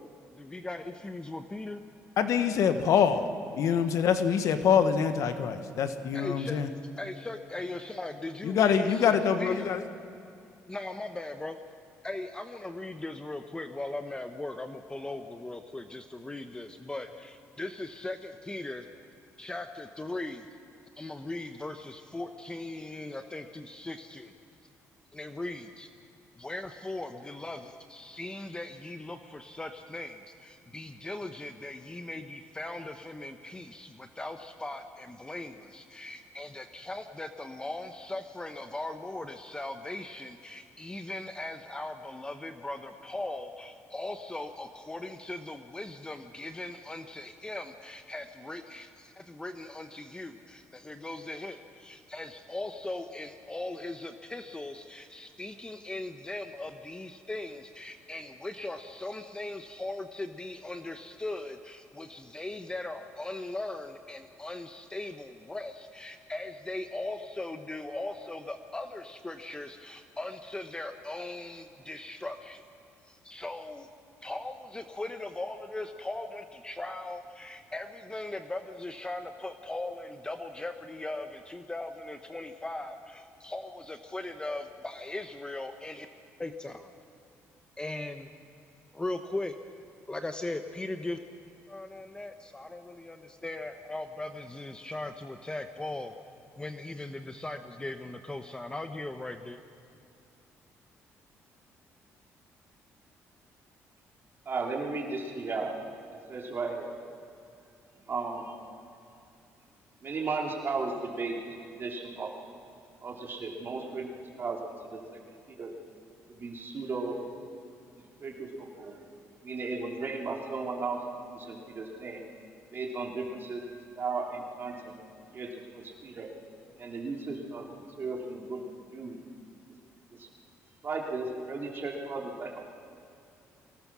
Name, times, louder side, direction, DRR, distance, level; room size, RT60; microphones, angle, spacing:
voice 1, 0.3-1.8 6.1-6.6 7.0-9.7 10.7-11.6 12.0-18.9 19.4-20.5 21.0-24.4 25.1-25.9 26.4-72.6 73.0-73.9 74.2-86.1 86.4-86.9 87.8-88.3 88.9-89.6 90.1-91.2 91.7-96.1 96.6-99.6, left 2 dB, 15° left, 8 dB, 1.0 m, -39 dB
voice 2, 2.2-6.7 8.4-9.8, left 7 dB, 70° left, 10 dB, 1.3 m, -25 dB
voice 3, 104.4-105.8 106.3-106.9 108.1-108.5 110.0-111.5 111.8-112.3 113.0-114.1 114.4-114.6 114.8-115.0 115.6-115.7 116.3-117.2 118.2-118.9 119.4-121.0 121.3-122.2 122.7-123.6 124.0-124.9 125.3-126.3 126.8-128.6 128.9-129.2 130.2-130.3 130.8-132.6, right 3 dB, 40° right, 0 dB, 3.4 m, -35 dB
24.0 x 18.0 x 6.3 m, 2.5 s
cardioid pair, 100°, 6 cm